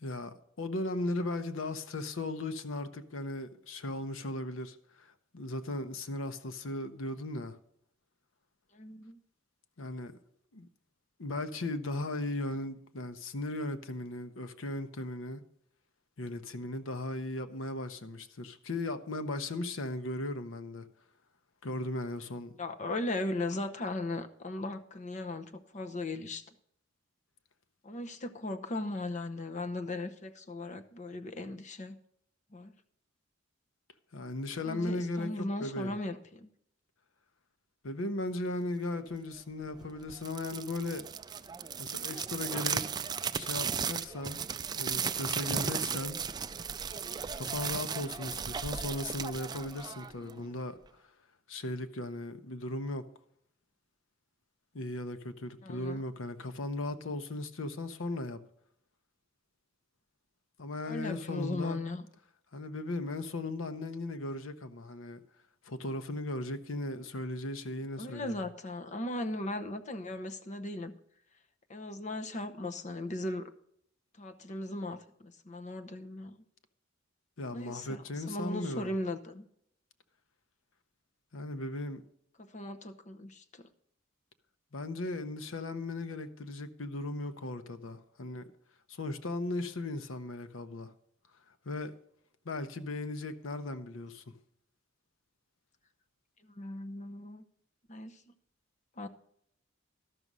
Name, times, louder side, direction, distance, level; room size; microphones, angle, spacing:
voice 1, 0.0-7.6 9.8-10.1 10.5-10.7 11.2-15.4 16.2-20.9 21.6-22.5 34.1-36.0 37.8-41.0 41.8-42.9 43.3-44.4 44.7-46.2 47.3-50.8 51.5-53.1 54.7-58.4 60.6-61.8 62.5-65.2 65.6-68.4 77.4-78.9 81.3-82.0 84.7-88.5 88.9-90.9 91.7-91.9 92.4-94.3, left 2 dB, 75° left, 0.8 m, -37 dB
voice 2, 8.7-9.2 22.6-26.4 27.8-32.0 32.5-32.7 34.6-36.5 55.6-56.0 60.9-62.1 68.0-70.9 71.7-73.5 74.2-76.4 77.5-78.0 78.3-79.4 82.4-83.7 96.6-97.4 97.9-98.1 99.0-99.1, left 2 dB, 40° left, 0.8 m, -37 dB
sound 1, 40.1-50.4, right 6 dB, 20° right, 0.3 m, -36 dB
12.5 x 6.1 x 5.3 m
head